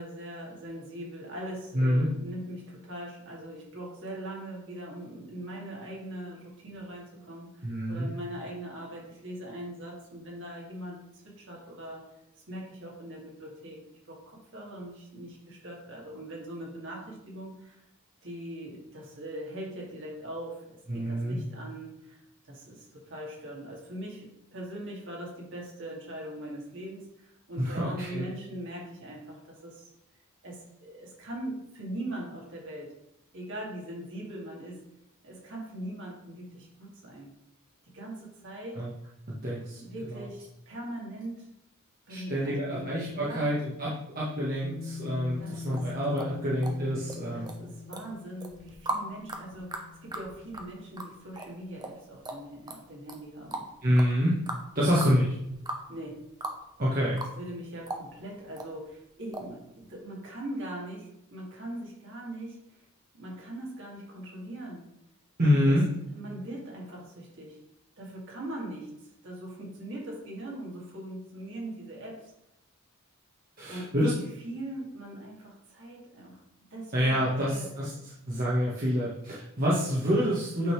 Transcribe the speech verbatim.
sehr sensibel. Alles, äh, Mhm. nimmt mich total sch also, ich brauche sehr lange wieder, um in meine eigene Routine reinzukommen oder in Mhm. meine eigene Arbeit. Ich lese einen Satz und wenn da jemand zwitschert oder das merke ich auch in der Bibliothek. Ich brauche Kopfhörer, damit ich nicht gestört werde. Und wenn so 'ne Benachrichtigung, die das, äh, hält ja direkt auf. Es geht das Mhm. Licht an. Das ist total störend. Also, für mich persönlich war das die beste Entscheidung meines Lebens und bei anderen Okay. Menschen merke ich einfach, dass es es es kann für niemand auf der Welt, egal wie sensibel man ist, es kann für niemanden wirklich gut sein. Die ganze Zeit Ja, du denkst genau. wirklich permanent wenn Ständige ein ja. Erreichbarkeit und ab abgelenkt, ähm, dass Das man bei ist Arbeit abgelenkt ist, ähm. das ist Wahnsinn, wie viel Mensch also, es gibt ja auch viele Menschen, die Social Media Apps auf dem Hand auf dem Handy haben. Mhm. Das hast du nicht? Ne. Okay. Das würde mich ja komplett also, i ma d man kann gar nicht man kann sich gar nicht man kann das gar nicht kontrollieren. Es Mhm. man wird einfach süchtig. Dafür kann man nichts. Da so funktioniert das Gehirn und so funktionieren diese Apps. Und Würdest wie viel man einfach Zeit einfach Na ja, deswegen, das äh das sagen ja viele. Was würdest du denn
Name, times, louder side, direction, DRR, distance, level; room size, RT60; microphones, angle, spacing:
voice 1, 0.0-17.8 18.2-29.9 30.4-33.0 33.3-34.9 35.2-37.3 37.9-38.9 39.7-41.5 42.1-43.5 45.4-45.9 47.2-53.7 54.9-55.0 55.9-56.2 57.3-62.8 63.1-64.9 65.4-65.8 66.1-67.6 68.0-72.3 73.7-76.4 76.7-78.1, right 1 dB, 60° right, -3 dB, 2.5 m, -41 dB
voice 2, 1.7-2.1 7.6-8.1 20.9-21.4 27.6-28.2 38.7-38.9 39.4-39.8 40.1-40.2 42.1-47.5 53.8-54.4 54.7-55.2 56.8-57.2 65.4-65.9 73.6-74.1 76.9-77.9 78.3-80.7, equal, 45° right, -7 dB, 1.6 m, -27 dB
sound 1, 44.6-51.3, left 5 dB, 60° left, 1.4 m, -43 dB
sound 2, 45.7-47.2 47.5-48.0 48.4-56.6 56.9-57.6 57.9-58.7 59.3-59.5 59.9-60.0, right 2 dB, 20° right, 0.9 m, -38 dB
8.8 x 4.1 x 4.9 m, 0.83 s
head